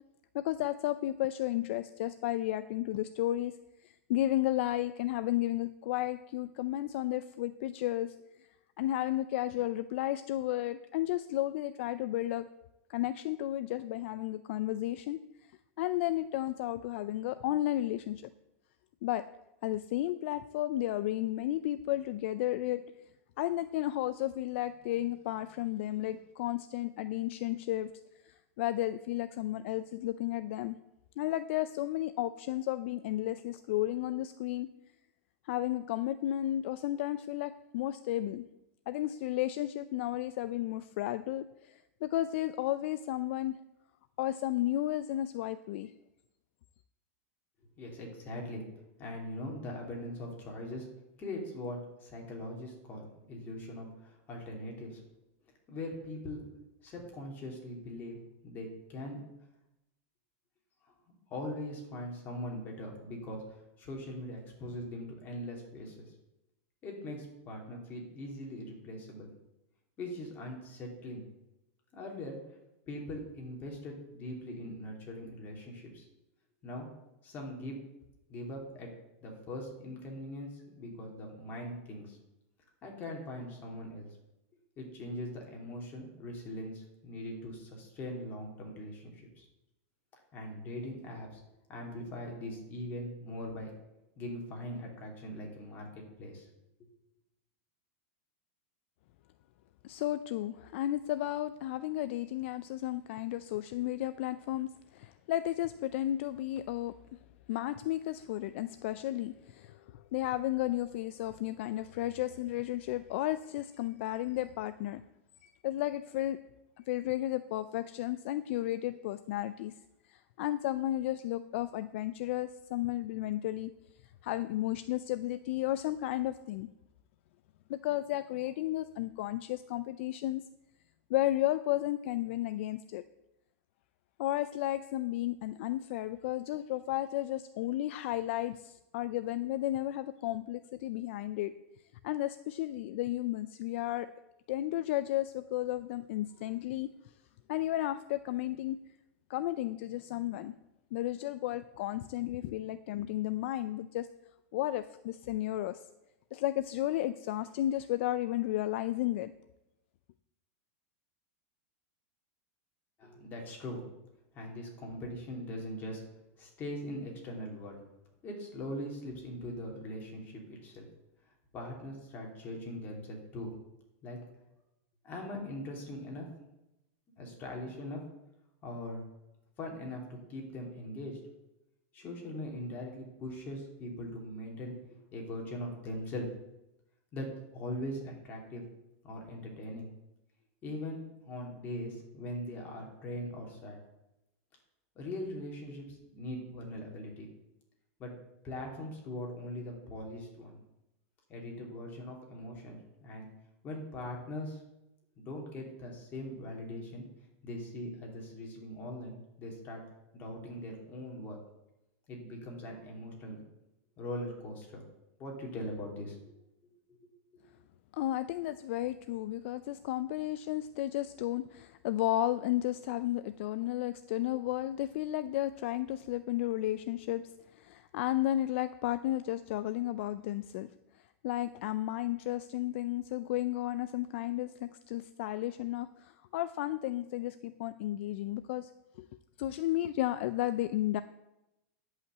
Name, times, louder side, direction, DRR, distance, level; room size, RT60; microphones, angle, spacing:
voice 1, 0.3-3.6 3.8-8.2 8.8-12.5 12.9-15.2 15.8-18.2 19.0-19.2 19.6-22.8 23.4-27.9 28.2-30.8 31.2-34.7 35.4-38.5 38.9-43.6 44.2-45.9 99.8-107.0 107.5-115.0 115.4-116.4 116.8-119.7 120.1-123.7 124.2-126.7 127.7-130.4 131.1-133.0 134.2-141.5 142.0-144.1 144.5-146.9 147.5-148.8 149.3-150.6 150.9-154.1 154.5-155.8 156.3-159.3 217.9-230.7 230.9-238.7 239.0-239.1 239.4-241.0, left 14 dB, 55° left, 13 dB, 0.4 m, -33 dB
voice 2, 47.8-48.6 49.0-50.9 51.2-55.0 55.7-56.4 56.8-59.2 61.3-66.1 66.8-69.3 70.0-71.3 71.9-72.4 72.9-76.0 76.6-76.9 77.2-77.8 78.3-78.9 79.2-82.2 82.8-84.1 84.8-89.5 90.3-91.4 91.7-93.7 94.2-95.9 96.2-96.5 163.0-163.9 164.3-166.0 166.4-167.8 168.2-170.9 171.5-173.5 174.0-174.2 175.0-176.3 177.2-178.1 178.6-179.0 179.6-180.0 180.3-181.2 181.9-186.3 187.1-188.7 189.0-189.9 190.6-193.8 194.9-197.3 198.0-198.1 198.4-200.6 201.3-203.3 203.6-204.6 205.2-207.0 207.4-209.8 210.1-211.4 212.1-213.4 214.0-214.8 215.2-216.2 216.6-217.0, left 1 dB, 25° left, 0 dB, 2.9 m, -41 dB
11.0 x 5.7 x 8.0 m, 0.91 s
supercardioid pair, 155°, 8 cm